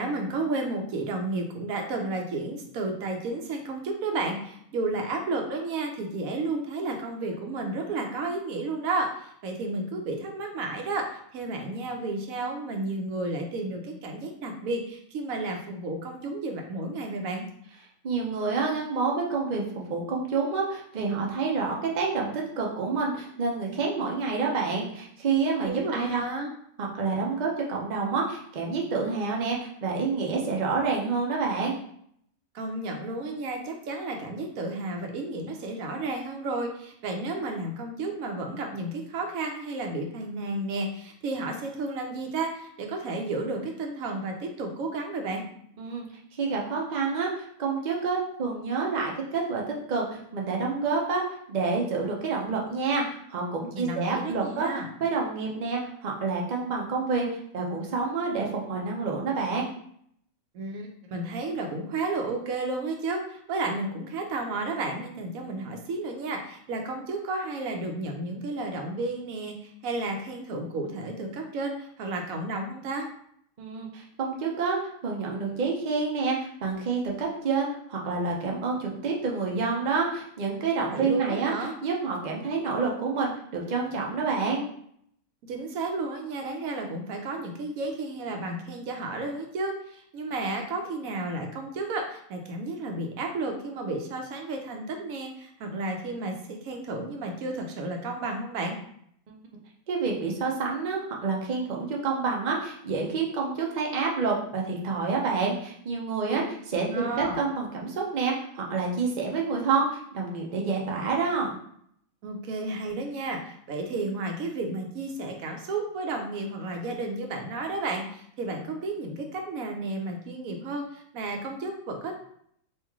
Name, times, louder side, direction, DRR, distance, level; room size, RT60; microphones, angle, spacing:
voice 1, 0.0-17.4 25.6-26.5 32.5-45.4 53.7-54.9 60.5-73.1 80.9-81.7 85.5-98.8 106.3-106.4 106.9-107.4 112.2-122.1, right 2 dB, 85° right, 2 dB, 1.1 m, -32 dB
voice 2, 18.0-26.2 26.8-31.7 45.8-46.0 46.4-49.6 49.9-54.7 55.0-57.3 57.5-59.7 73.6-74.8 75.0-81.5 81.8-84.6 99.3-99.4 99.9-106.4 106.7-111.5, right 4 dB, 45° right, -1 dB, 0.6 m, -28 dB
3.1 x 2.6 x 3.5 m, 0.67 s
omnidirectional pair, 1.4 m